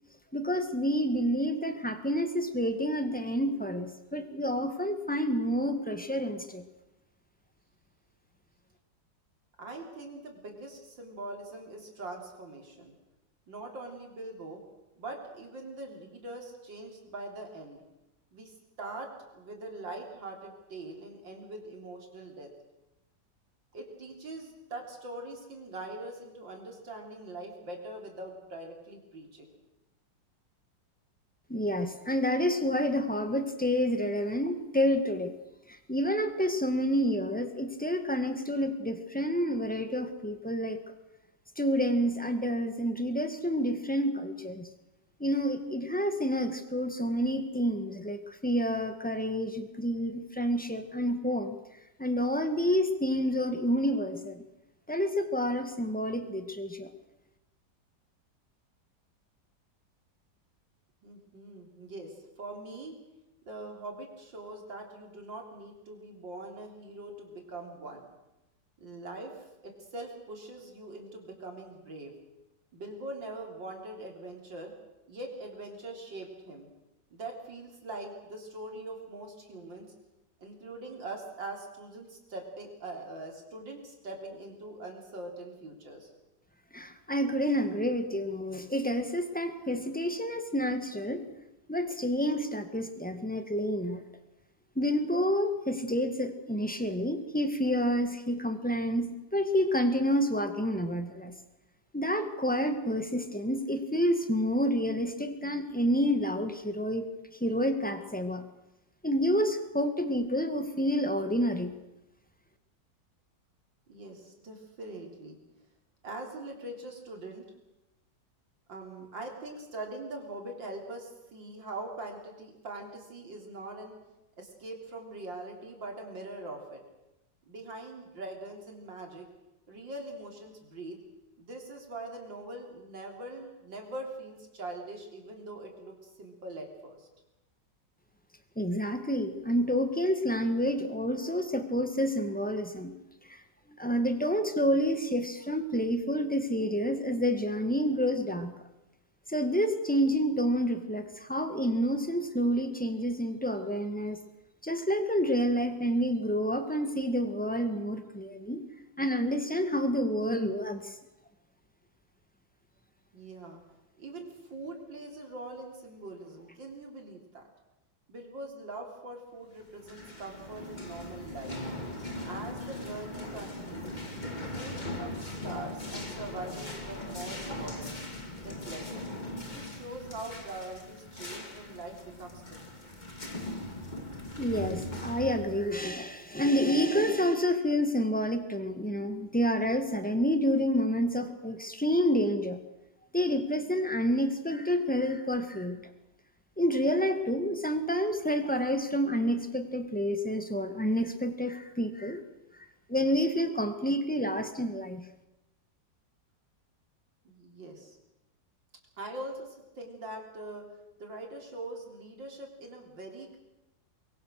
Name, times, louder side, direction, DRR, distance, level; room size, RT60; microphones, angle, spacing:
voice 1, 0.3-6.6 31.5-35.3 35.9-40.8 41.6-44.7 45.2-51.6 52.0-54.4 54.9-56.9 86.7-91.2 91.7-94.0 94.8-101.3 101.9-107.1 107.4-108.4 109.0-111.7 138.6-143.0 143.8-148.5 149.3-154.2 154.6-158.6 159.0-160.8 184.4-192.6 193.1-195.8 196.6-202.2 202.9-205.0, equal, 5° left, 7 dB, 1.7 m, -29 dB
voice 2, 9.6-12.9 13.5-14.6 15.0-17.8 18.3-22.5 23.7-29.5 61.0-63.0 63.4-68.1 68.8-72.1 72.7-74.7 75.1-76.7 77.1-79.9 80.4-86.1 113.9-115.4 116.0-117.4 118.7-123.9 124.4-126.8 127.5-129.3 129.7-131.0 131.4-137.1 163.1-163.6 164.0-167.4 168.1-171.6 172.2-174.0 174.5-178.0 178.4-179.1 179.5-182.9 207.2-208.0 209.0-210.6 211.0-213.4, right 2 dB, 90° right, 2 dB, 4.4 m, -42 dB
sound 1, 169.7-187.1, left 1 dB, 25° left, 2.5 m, -40 dB
23.5 x 23.0 x 6.6 m, 0.95 s
omnidirectional pair, 2.0 m